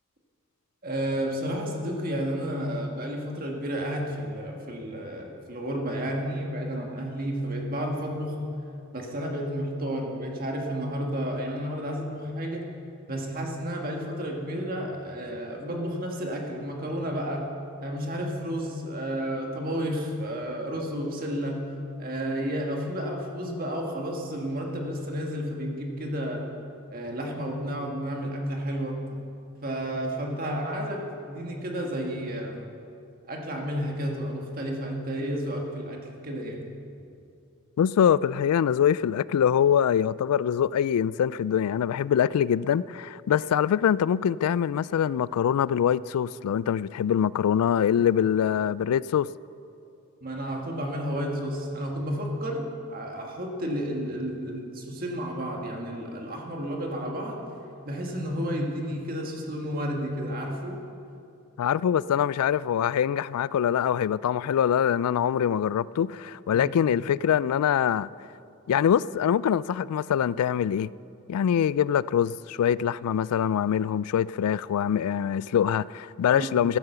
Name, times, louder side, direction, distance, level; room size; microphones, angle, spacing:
voice 1, 0.8-8.4 8.9-12.7 13.1-17.5 17.8-21.6 22.0-26.5 26.9-29.0 29.6-32.7 33.3-36.6 48.0-48.1 50.2-57.4 57.9-60.8 66.5-66.7 76.3-76.5, equal, 40° right, 1.8 m, -31 dB
voice 2, 37.8-49.3 61.6-68.1 68.7-70.9 71.3-76.8, left 9 dB, 85° left, 0.3 m, -24 dB
13.5 x 10.5 x 6.8 m
head